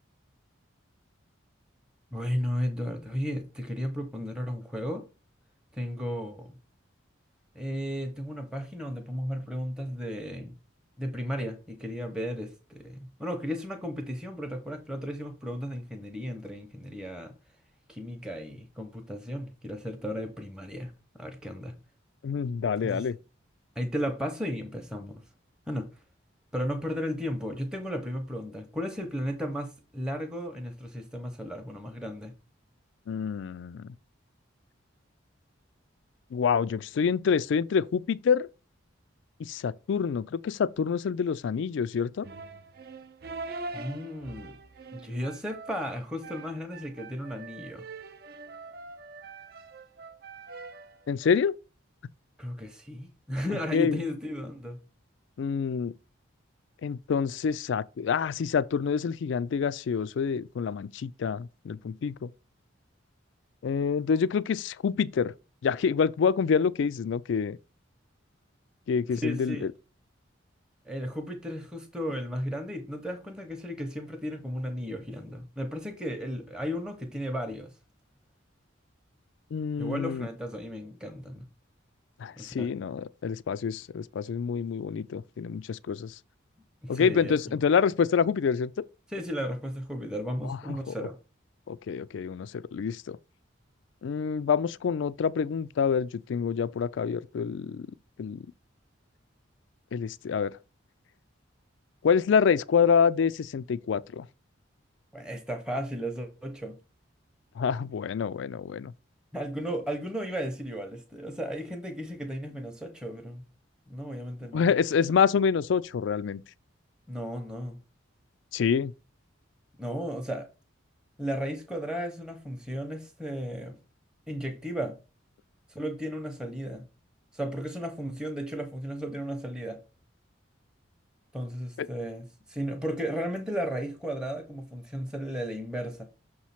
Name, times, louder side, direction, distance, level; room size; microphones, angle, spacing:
voice 1, 2.1-5.0 5.7-6.5 7.5-10.5 11.0-17.3 17.9-20.9 21.2-21.7 22.8-23.0 23.8-25.1 25.7-25.9 26.5-32.3 43.7-44.6 44.9-47.8 52.4-54.8 69.2-69.7 70.9-77.7 79.8-81.5 82.4-82.7 86.8-87.3 89.1-91.2 105.1-106.8 109.3-113.4 113.9-114.7 117.1-117.8 119.8-120.5 121.2-123.8 124.3-125.0 125.7-126.8 127.3-129.8 131.3-136.0, equal, 5° right, 0.7 m, -34 dB
voice 2, 22.2-23.2 33.1-33.9 36.3-38.5 39.4-42.3 51.1-51.6 53.7-54.0 55.4-55.9 56.8-62.3 63.6-65.3 65.6-67.6 68.9-69.7 79.5-80.3 82.2-86.2 86.9-88.7 90.4-91.1 91.7-93.2 94.0-97.9 98.2-98.5 99.9-100.6 102.0-104.3 107.6-108.9 114.5-116.4 118.5-118.9 131.8-131.9, left 6 dB, 65° left, 0.3 m, -27 dB
sound 1, 42.2-51.4, right 3 dB, 50° right, 0.5 m, -43 dB
6.3 x 3.1 x 5.7 m
head